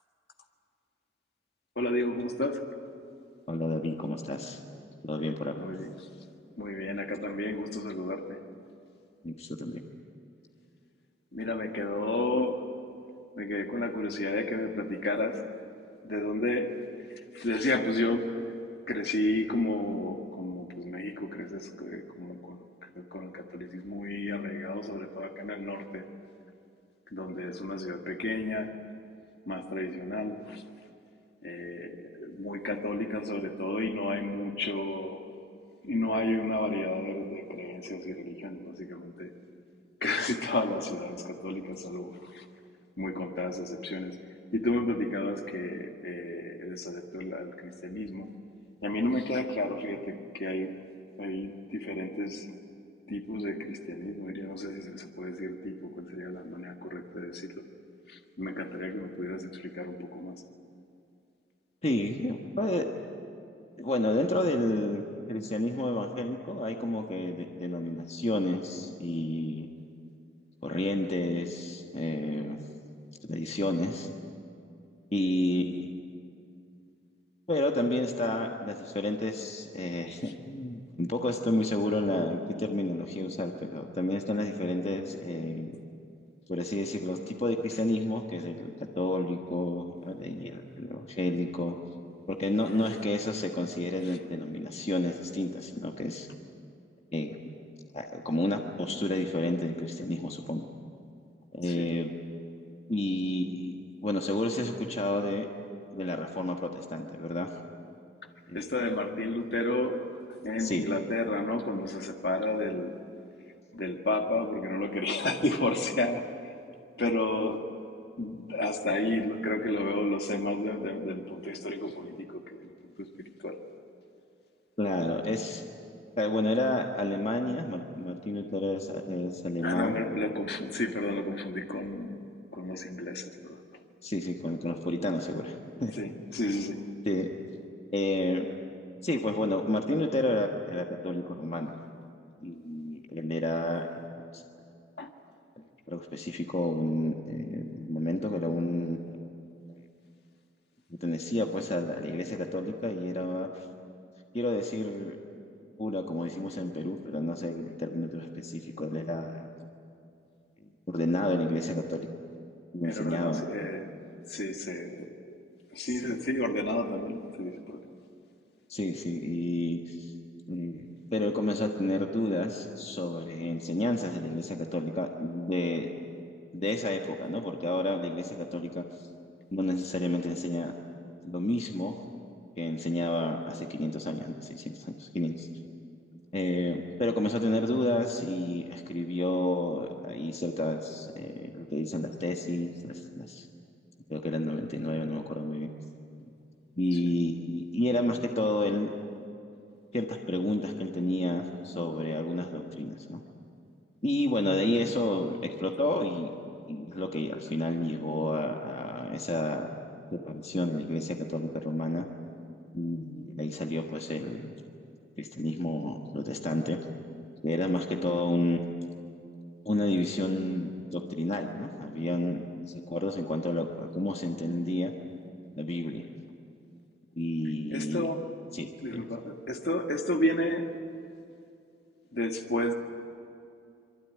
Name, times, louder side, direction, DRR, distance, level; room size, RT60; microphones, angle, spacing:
voice 1, 1.8-2.6 5.6-6.0 6.6-8.4 11.3-12.6 13.4-15.5 16.0-16.7 17.2-18.4 18.9-26.0 27.1-28.7 29.5-30.6 31.4-35.2 35.8-39.3 40.0-42.5 43.0-44.2 44.5-48.3 48.8-50.7 51.2-52.5 53.1-57.6 58.1-60.4 94.0-94.2 101.7-101.9 108.5-112.9 113.7-116.5 117.0-117.6 118.2-123.6 129.6-132.2 132.5-133.6 135.9-137.0 145.0-145.1 162.8-163.9 164.3-165.4 165.7-167.8 196.9-197.1 227.7-228.2 228.8-230.7 232.1-232.7, left 1 dB, 65° left, 4 dB, 1.9 m, -32 dB
voice 2, 3.5-4.6 5.0-5.5 9.2-9.8 61.8-62.8 63.8-65.0 65.3-69.7 70.6-72.6 73.2-74.1 75.1-75.9 77.5-85.8 86.5-88.7 88.9-91.7 92.3-96.3 97.1-97.4 97.9-100.7 101.5-102.1 102.9-103.7 104.0-105.5 105.9-107.5 108.5-108.7 110.6-110.8 124.8-125.6 126.2-130.0 134.0-135.9 137.1-137.3 137.9-138.5 139.0-141.8 142.4-143.9 144.3-144.4 145.6-149.2 151.0-153.6 154.3-155.2 155.8-159.5 160.9-162.1 162.7-163.4 166.0-166.2 168.7-170.1 170.5-170.9 171.1-175.9 176.5-178.8 179.5-180.7 181.2-182.0 182.6-185.5 186.3-193.5 194.1-195.7 196.8-198.9 199.9-203.2 204.0-206.3 206.7-209.7 210.1-212.0 212.7-214.5 215.2-216.8 217.4-218.7 219.6-224.9 225.6-226.0 227.2-228.1 228.5-229.0, left 1 dB, 35° left, 3 dB, 1.5 m, -31 dB
26.0 x 23.5 x 9.5 m, 2.5 s
head